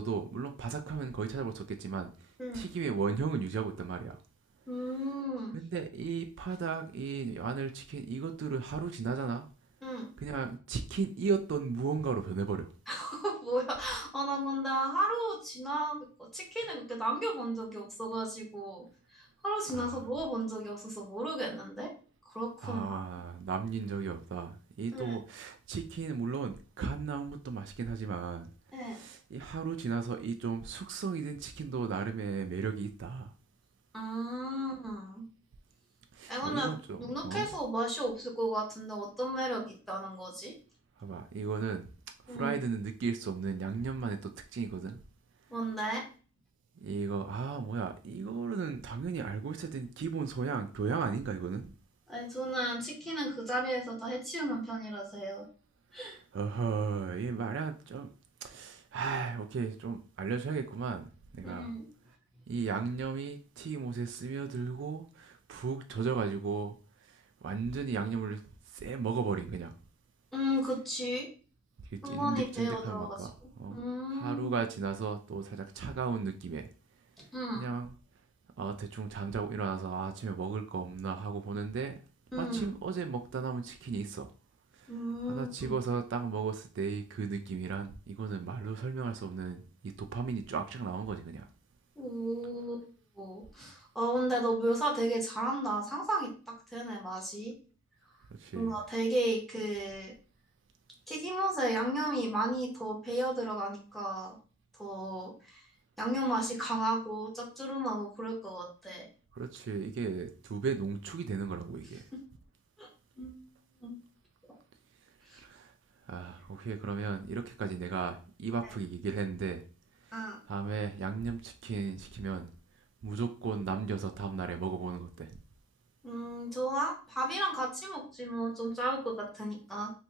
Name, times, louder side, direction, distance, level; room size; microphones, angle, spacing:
voice 1, 0.0-4.2 5.5-9.5 10.2-12.7 19.7-20.0 22.6-33.3 36.1-37.5 41.0-41.9 42.2-45.0 46.8-51.7 56.3-58.1 58.4-61.1 61.3-61.7 62.5-66.8 67.0-68.4 68.7-69.7 71.9-73.8 74.1-76.7 77.5-77.9 78.6-82.0 82.4-84.3 84.7-84.9 85.3-89.6 90.0-91.5 98.4-98.8 109.3-112.1 115.3-115.7 116.1-119.6 120.0-122.5 123.0-125.3, right 5 dB, 60° right, 0.3 m, -35 dB
voice 2, 4.7-5.6 9.8-10.1 12.9-18.8 19.1-21.9 22.3-23.0 24.9-25.1 28.7-29.0 33.9-35.2 36.3-36.7 37.0-40.5 42.3-42.6 45.5-46.0 52.1-55.5 55.9-56.2 61.4-61.9 70.3-71.3 72.0-73.2 73.7-74.5 77.3-77.7 82.3-82.7 84.9-85.7 92.0-92.9 93.2-96.3 96.7-97.5 98.5-100.1 101.1-104.4 104.8-105.6 106.0-109.1 112.1-112.2 112.8-112.9 113.2-113.4 113.8-114.0 115.3-115.4 120.1-120.4 126.0-129.9, right 1 dB, ahead, 0.9 m, -34 dB
2.9 x 2.7 x 3.3 m
head